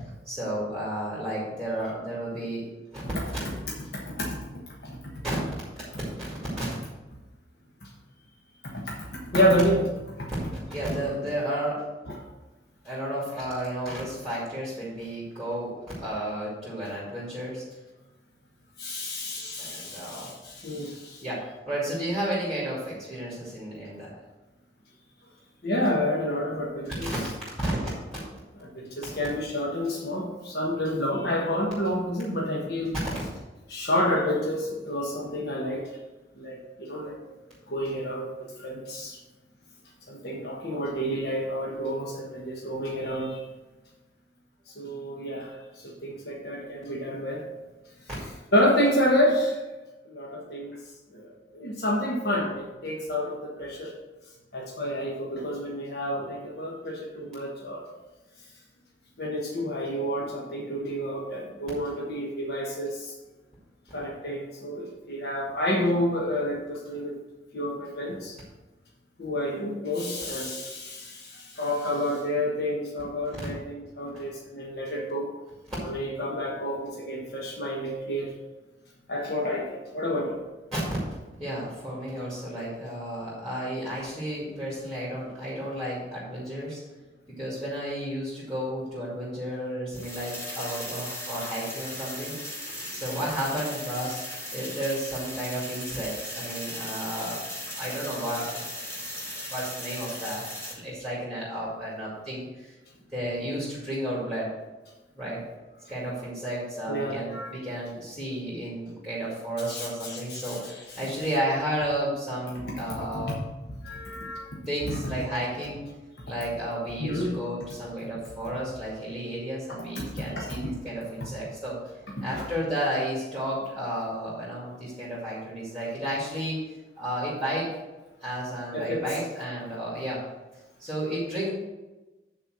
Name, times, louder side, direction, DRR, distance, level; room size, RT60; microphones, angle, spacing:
voice 1, 0.2-2.7 2.9-3.4 5.2-5.4 6.0-6.8 9.3-9.6 10.5-11.8 12.8-17.6 19.6-20.3 21.2-24.1 27.0-27.2 27.6-27.9 33.0-33.2 73.3-73.4 74.1-74.2 80.7-80.8 81.4-86.8 87.4-94.2 94.5-97.4 97.7-98.6 99.5-102.7 103.1-104.5 105.1-105.4 105.9-113.4 114.7-115.8 116.3-121.9 122.2-126.6 127.0-127.7 128.2-130.2 130.8-131.5, right 1 dB, ahead, -7 dB, 2.2 m, -32 dB
voice 2, 3.9-4.5 4.8-5.0 7.8-7.9 8.6-10.3 18.8-21.2 25.6-27.1 28.7-32.9 33.7-35.9 36.4-37.2 37.7-39.2 40.1-43.4 44.7-47.4 48.5-49.6 50.0-50.8 51.1-53.9 54.5-57.8 59.2-63.1 63.9-67.2 67.5-68.4 69.2-75.3 75.8-78.3 79.1-80.4 106.9-107.5 109.7-111.0 112.9-113.2 113.8-114.6 114.8-115.0 117.0-117.4 120.3-120.6 122.3-122.4 128.7-129.0, equal, 60° left, -3 dB, 1.3 m, -29 dB
sound 1, 89.9-100.7, equal, 15° left, 2.5 m, -37 dB
8.9 x 4.3 x 6.1 m, 1.1 s
head